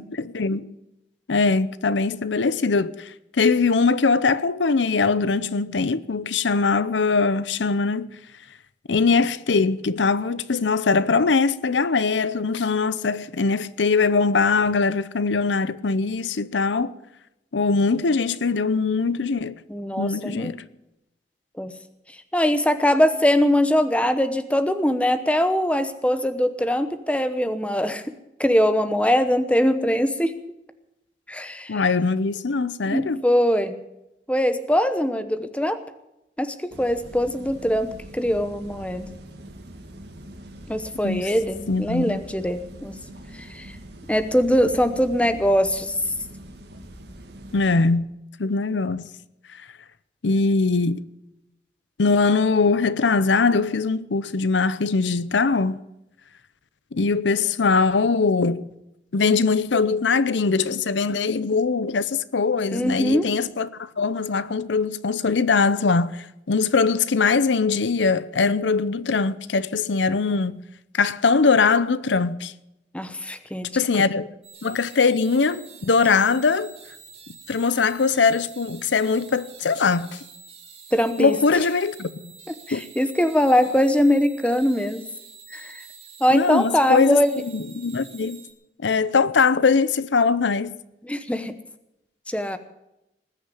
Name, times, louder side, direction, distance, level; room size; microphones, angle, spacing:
voice 1, 0.1-0.7 1.3-8.1 8.9-16.9 17.5-19.6 20.0-20.6 31.7-33.2 41.0-41.3 41.7-42.2 47.5-48.1 48.4-49.0 50.2-51.0 52.0-55.8 56.9-58.7 59.1-70.6 70.9-72.5 73.7-74.3 74.6-76.7 77.5-80.2 81.2-82.1 82.7-82.8 86.3-88.4 88.8-90.7, left 4 dB, 90° left, 0.7 m, -21 dB
voice 2, 19.7-20.6 21.6-21.7 22.3-28.1 28.4-30.4 31.3-31.8 32.9-33.8 34.3-35.8 36.4-39.1 40.7-43.0 43.3-43.8 44.1-45.9 62.7-63.3 72.9-73.7 80.9-81.3 82.5-85.0 85.5-85.8 86.2-87.4 91.0-91.5 92.3-92.6, equal, 5° left, 0.9 m, -22 dB
sound 1, 36.7-47.8, right 1 dB, 70° right, 1.9 m, -43 dB
sound 2, 74.4-88.5, right 6 dB, 35° right, 2.9 m, -46 dB
20.0 x 6.7 x 9.9 m
head